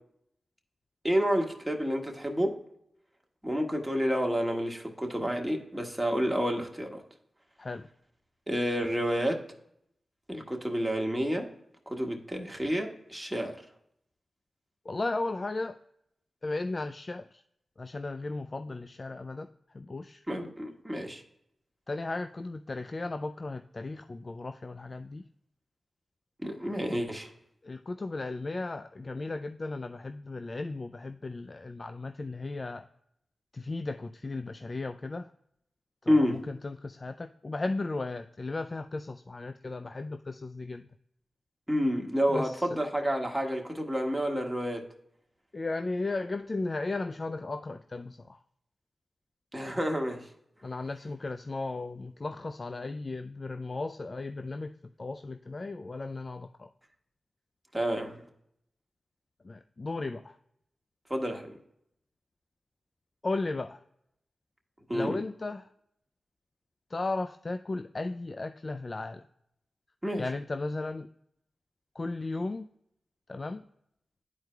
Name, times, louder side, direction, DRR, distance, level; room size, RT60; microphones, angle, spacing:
voice 1, 1.0-2.5 3.4-7.0 8.5-9.4 10.3-11.5 11.9-13.5 20.3-21.2 26.4-27.3 36.1-36.3 41.7-44.8 49.5-50.2 57.7-58.2 61.1-61.6 64.9-65.2 70.0-70.3, equal, 10° right, 1 dB, 1.4 m, -29 dB
voice 2, 14.9-15.8 16.4-17.4 17.8-19.5 19.7-20.2 21.9-25.2 27.6-32.8 33.5-35.3 36.0-40.8 42.3-42.7 45.5-48.4 50.6-54.7 55.0-56.7 59.4-60.4 63.2-63.8 64.9-65.7 66.9-69.2 70.2-71.1 72.0-72.7 73.3-73.6, left 3 dB, 45° left, 8 dB, 0.3 m, -35 dB
10.5 x 4.6 x 2.2 m, 0.75 s
cardioid pair, 45°, 0 cm